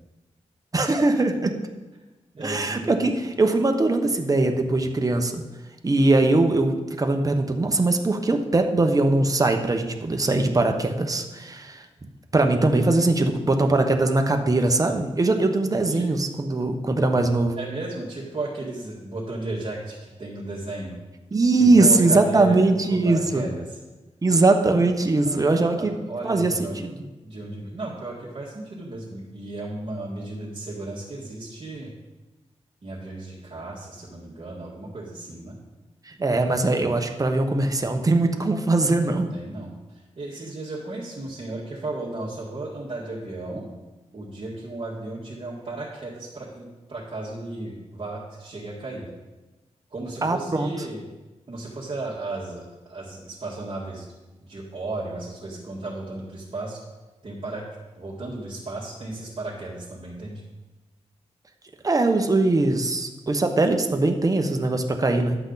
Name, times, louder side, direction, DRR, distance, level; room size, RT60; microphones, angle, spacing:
voice 1, 0.7-1.5 2.4-5.4 5.8-11.8 12.3-17.5 21.3-23.4 24.2-25.9 26.2-26.9 36.1-39.3 50.2-50.9 61.8-65.4, right 2 dB, 30° right, 5 dB, 1.0 m, -21 dB
voice 2, 2.3-3.0 15.9-16.1 17.6-20.9 21.6-23.8 25.3-26.8 27.2-31.9 32.8-35.6 39.1-43.7 44.1-49.1 49.9-51.0 51.5-54.1 54.4-56.8 57.2-57.6 58.0-60.4, right 2 dB, 45° right, -8 dB, 1.9 m, -35 dB
11.5 x 7.9 x 4.0 m, 1.2 s
wide cardioid pair, 110°, 12 cm